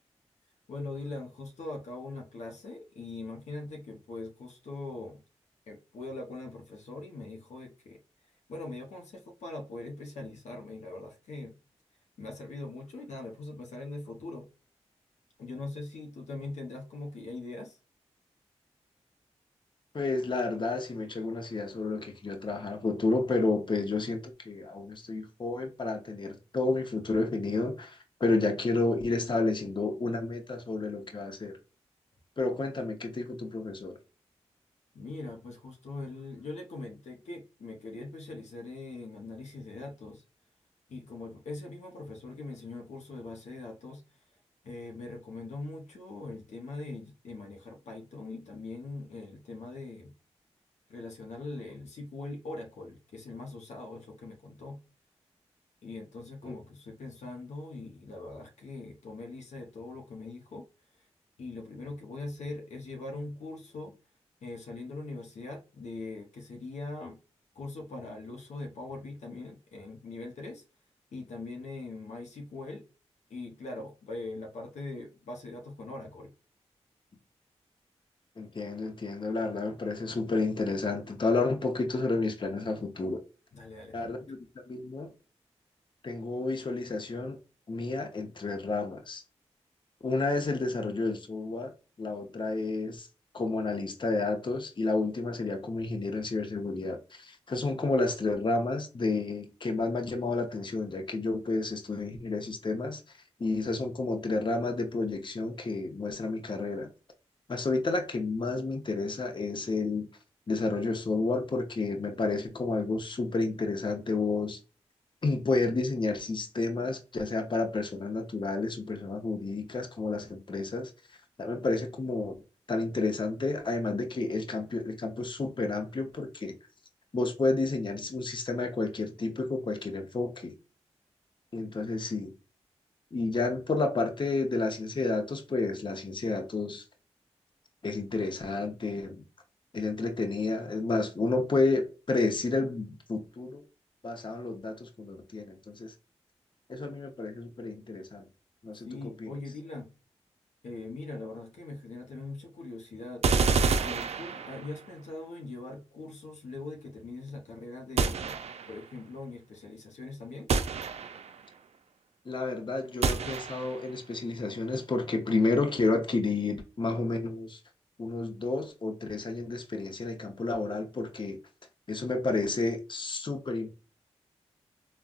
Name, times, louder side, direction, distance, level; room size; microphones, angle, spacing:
voice 1, 0.7-5.2 5.7-8.0 8.5-11.6 12.2-14.5 15.4-17.8 34.9-40.2 40.9-44.0 44.6-50.1 50.9-54.8 55.8-60.7 61.4-63.9 64.4-67.2 67.6-70.6 71.1-72.8 73.3-76.3 83.5-84.1 148.8-149.9 150.6-160.5, left 2 dB, 80° left, 0.7 m, -41 dB
voice 2, 19.9-31.6 32.4-34.0 56.4-56.5 78.4-83.2 83.9-85.1 86.0-87.4 87.7-89.2 90.0-91.7 92.0-93.1 93.3-103.0 103.4-106.9 107.5-110.1 110.5-114.6 115.2-120.9 121.4-122.3 122.7-126.5 127.1-130.5 131.5-132.4 133.1-136.8 137.8-139.2 139.7-143.6 144.0-145.9 146.7-148.3 148.6-149.3 162.3-167.6 168.0-171.4 171.9-173.7, left 3 dB, 45° left, 0.7 m, -31 dB
Automatic Assault Rifle, 153.2-154.9 158.0-158.8 160.5-161.4 163.0-163.9, right 4 dB, 65° right, 0.4 m, -28 dB
3.6 x 2.2 x 2.3 m
cardioid pair, 40°, 12 cm